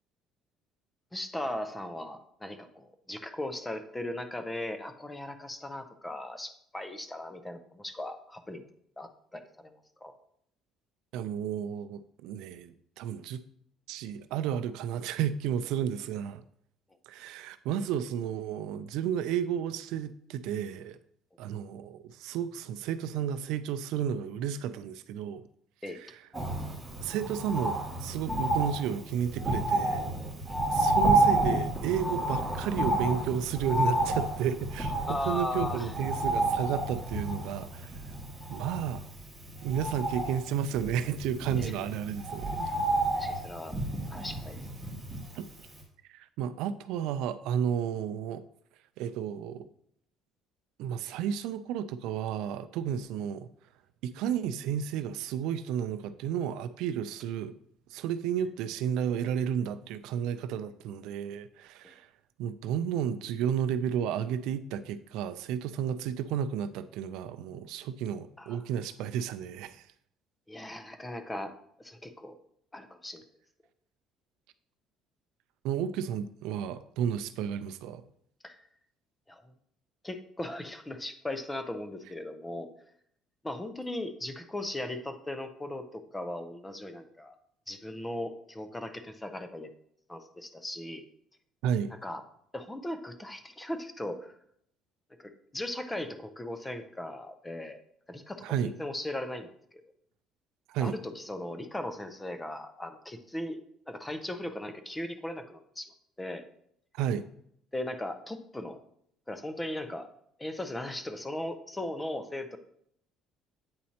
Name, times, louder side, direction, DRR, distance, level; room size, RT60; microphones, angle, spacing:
voice 1, 1.1-8.6 9.0-10.1 25.8-26.0 30.5-30.6 35.1-35.9 41.6-41.7 42.6-42.7 43.1-43.8 44.1-44.6 61.8-61.9 68.4-68.6 70.5-71.5 71.8-72.4 72.7-73.2 78.4-78.6 79.3-79.5 80.0-82.7 83.4-87.4 87.7-89.7 90.1-91.0 92.0-92.2 92.5-94.4 95.2-97.8 98.1-99.5 100.8-103.6 103.9-106.4 107.7-108.8 109.3-110.1 110.4-112.6, left 1 dB, 10° left, 8 dB, 0.6 m, -38 dB
voice 2, 11.1-13.4 13.9-16.4 17.1-21.0 21.4-25.4 25.9-26.2 27.0-30.1 30.7-37.9 38.5-39.1 39.6-42.7 45.3-45.5 46.1-48.4 49.0-49.7 50.8-53.5 54.0-57.6 57.9-62.1 62.4-69.9 75.6-78.0 91.6-91.9 98.4-98.7 100.7-101.0 106.9-107.3, right 9 dB, 80° right, 12 dB, 0.4 m, -32 dB
Bird, 26.3-45.4 45.8-45.9, right 2 dB, 5° right, 1.9 m, -30 dB
8.6 x 4.2 x 2.8 m, 0.69 s
cardioid pair, 125°, 0 cm